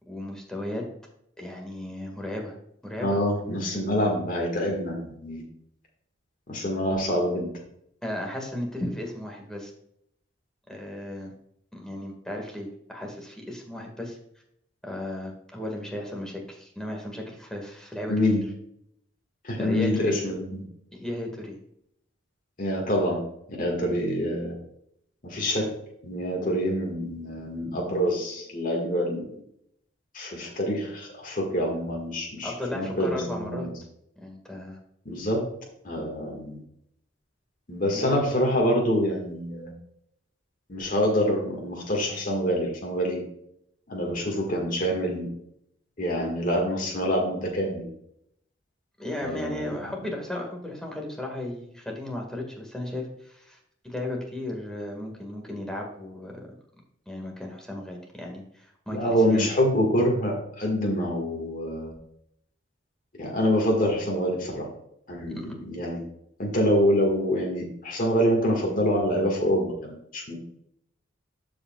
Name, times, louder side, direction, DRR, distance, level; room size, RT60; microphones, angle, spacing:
voice 1, 0.1-0.8 1.4-2.5 2.8-3.2 8.0-9.7 10.7-11.3 11.7-14.2 14.8-18.4 19.6-20.2 20.9-21.6 32.4-33.7 34.2-34.8 37.9-38.2 49.0-53.6 53.8-56.5 57.1-59.5, left 1 dB, 5° left, 0 dB, 1.7 m, -35 dB
voice 2, 3.0-5.4 6.5-7.5 18.1-18.4 19.4-20.5 22.6-23.2 23.6-24.6 25.2-25.7 26.0-29.2 30.1-33.7 35.1-35.4 35.8-36.6 37.7-39.7 40.7-43.2 43.9-45.3 46.0-47.9 49.2-49.7 58.9-61.9 63.2-64.7 65.1-66.0 66.4-70.4, equal, 45° left, 0 dB, 1.6 m, -26 dB
13.5 x 4.9 x 2.3 m, 0.73 s
head